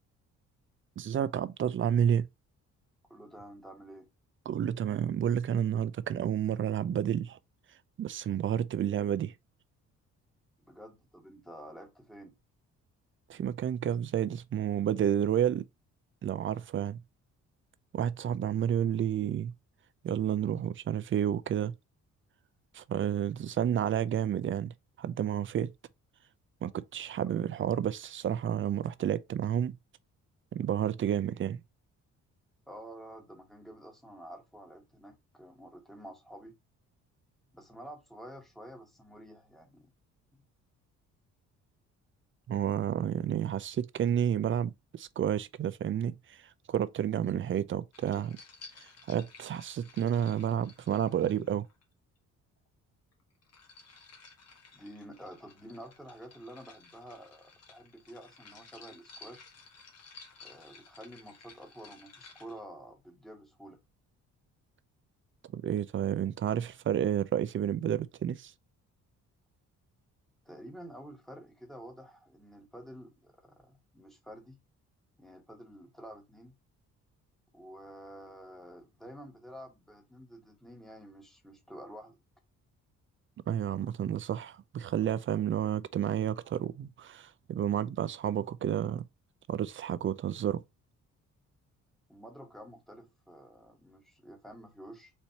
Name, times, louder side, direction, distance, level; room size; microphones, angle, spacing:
voice 1, 1.0-2.3 4.5-7.4 8.0-9.3 13.3-15.7 16.2-17.0 17.9-19.5 20.0-21.7 22.7-25.7 26.6-29.8 30.5-31.6 42.5-46.2 46.7-48.4 49.1-51.7 65.5-68.5 83.5-89.0 89.5-90.6, right 9 dB, 40° right, 0.5 m, -30 dB
voice 2, 3.1-4.1 10.7-12.3 32.7-36.6 37.5-39.9 40.3-40.4 54.7-59.5 60.4-63.8 70.4-74.6 75.2-76.6 77.5-82.2 92.1-95.1, equal, ahead, 1.4 m, -49 dB
sound 1, 47.9-51.8 53.1-62.6, left 4 dB, 55° left, 1.5 m, -55 dB
4.2 x 2.7 x 4.4 m
cardioid pair, 90°, 30 cm